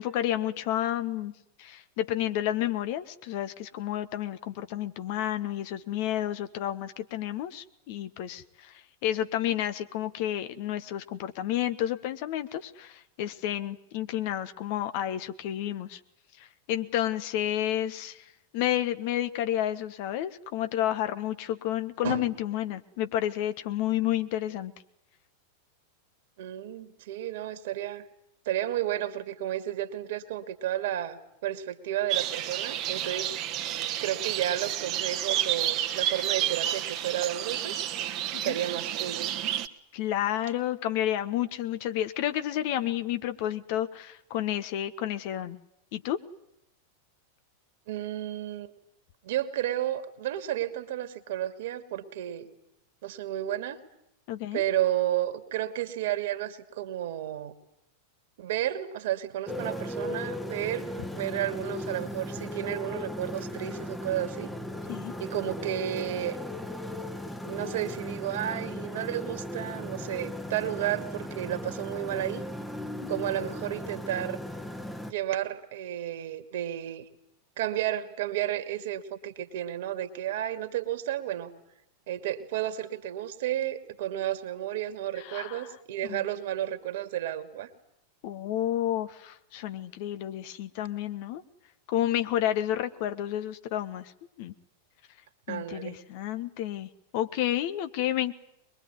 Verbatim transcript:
enfocaría mucho a, mm, dependiendo de las memorias, tú sabes que es como también el comportamiento humano y esos miedos o traumas que tenemos y pues eso también hace como que nuestros comportamientos o pensamientos estén inclinados como a eso que vivimos. Entonces, me, me dedicaría a eso, ¿sabes? Como a trabajar mucho con, con la mente humana. Me parece de hecho muy, muy interesante. Mm, sí, no, estaría, estaría muy bueno porque como dices, ya tendrías como que toda la perspectiva de la persona, entonces creo que ya los consejos o la forma de terapia que fuera dando estaría más útil. Claro, cambiaría muchas, muchas vidas. Creo que ese sería mi, mi propósito con ese, con ese don. ¿Y tú? Mm, yo creo, no lo usaría tanto la psicología porque no soy muy buena, Ok. pero creo que sí haría algo así como ver, o sea, si conozco a la persona, ver, ver algunos, a lo mejor si tiene algunos recuerdos tristes o cosas así, Sí. y como que, no sé, si digo, ay, no le gusta, no sé, tal lugar porque la pasó muy mal ahí, como a lo mejor intentar llevar eh, de cambiar, cambiar ese enfoque que tiene, ¿no? De que, ay, no te gusta, bueno, eh, te- puedo hacer que te guste con nuevas memorias, nuevos recuerdos y dejar los malos recuerdos de lado, ¿va? Uf, suena increíble, oye, sí también, ¿no? Como mejorar esos recuerdos de esos traumas. Mm, Ándale. interesante. Ok, ok, me,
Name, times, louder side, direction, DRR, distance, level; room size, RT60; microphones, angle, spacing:
voice 1, 0.0-1.3 1.6-16.0 16.4-24.7 38.3-38.6 39.9-45.6 45.9-46.2 54.3-54.6 64.9-65.1 73.0-73.1 85.1-85.7 86.0-86.3 88.2-91.4 91.9-94.1 94.4-94.5 95.5-98.3, left 12 dB, 50° left, 10 dB, 1.4 m, -31 dB
voice 2, 26.4-28.1 28.5-33.4 34.0-37.7 38.4-39.3 47.9-48.7 49.2-52.5 53.0-53.8 54.5-57.5 58.4-64.5 65.2-66.4 67.5-72.4 73.1-74.4 75.1-77.1 77.6-81.5 82.1-87.7 95.5-96.0, right 12 dB, 55° right, 9 dB, 2.4 m, -32 dB
sound 1, 32.1-39.7, right 12 dB, 40° right, 1.4 m, -30 dB
Motorcycle, 59.5-75.1, left 1 dB, 5° left, 1.5 m, -37 dB
23.0 x 22.5 x 9.6 m, 0.80 s
figure-of-eight pair, 90°, 0 cm